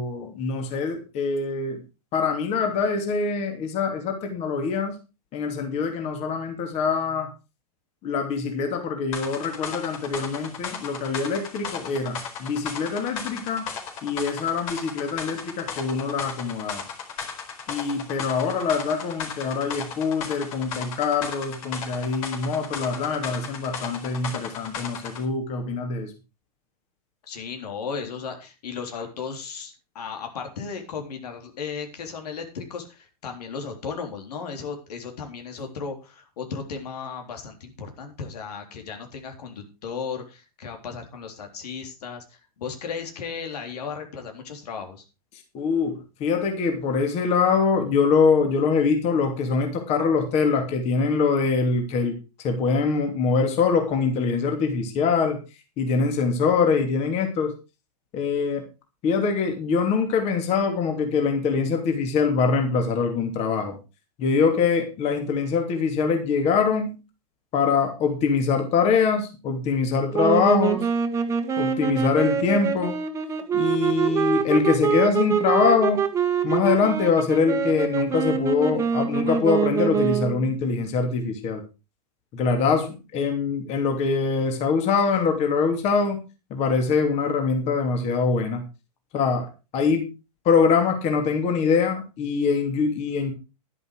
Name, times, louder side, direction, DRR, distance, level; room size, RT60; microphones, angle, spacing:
voice 1, 0.0-1.8 2.1-5.0 5.3-7.3 8.0-13.7 14.0-16.8 17.7-26.1 45.5-52.1 52.4-55.4 55.8-57.5 58.1-58.6 59.0-63.7 64.2-67.0 67.5-70.9 71.6-73.0 73.5-76.1 76.4-81.6 82.3-86.2 86.5-88.6 89.1-89.5 89.7-90.1 90.4-93.3, left 5 dB, 30° left, 4 dB, 2.9 m, -23 dB
sound 1, 9.1-25.2, left 6 dB, 60° left, 4.3 m, -36 dB
voice 2, 27.3-45.1, left 5 dB, 75° left, 5 dB, 3.8 m, -35 dB
sound 2, 70.1-80.5, right 7 dB, 15° right, 1.6 m, -25 dB
11.5 x 10.5 x 4.9 m, 0.30 s
hypercardioid pair, 140°, 20 cm